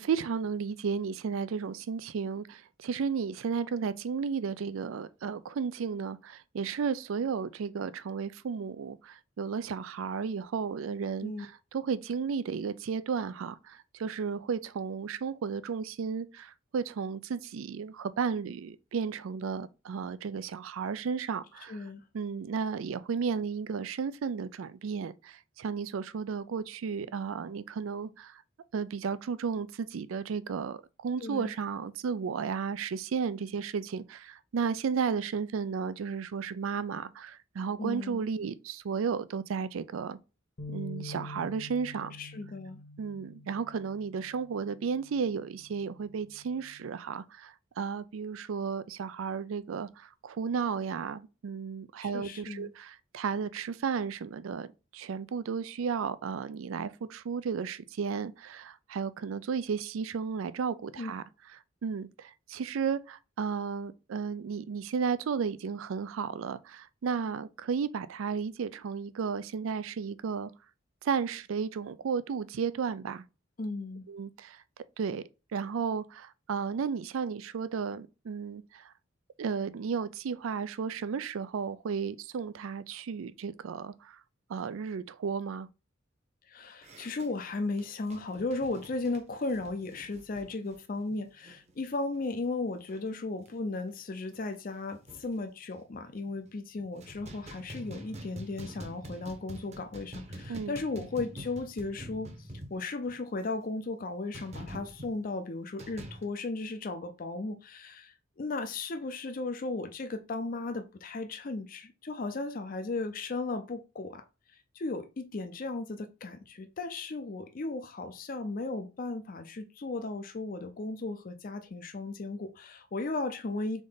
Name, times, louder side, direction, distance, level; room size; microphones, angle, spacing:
voice 1, 0.0-21.8 22.1-28.4 28.7-40.2 40.7-42.1 43.0-54.7 54.9-61.2 61.8-70.5 71.0-73.2 74.1-74.6 75.0-75.2 75.5-78.9 79.4-84.2 84.5-85.7 100.5-100.7, right 6 dB, 85° right, 0.4 m, -33 dB
voice 2, 21.7-22.0 31.2-31.5 37.8-38.2 42.2-42.8 52.0-52.7 61.0-61.1 73.6-74.0 86.5-114.2 114.7-123.8, left 3 dB, 45° left, 0.5 m, -36 dB
sound 1, 40.6-46.8, left 2 dB, 65° left, 1.2 m, -47 dB
sound 2, 86.8-91.9 92.1-92.3 92.7-93.1 93.5-93.6 94.0-94.1 94.3-95.4 96.0-96.5 96.8-103.2 104.3-105.1 105.8-106.2, right 1 dB, 35° right, 0.9 m, -46 dB
3.7 x 3.7 x 3.9 m
head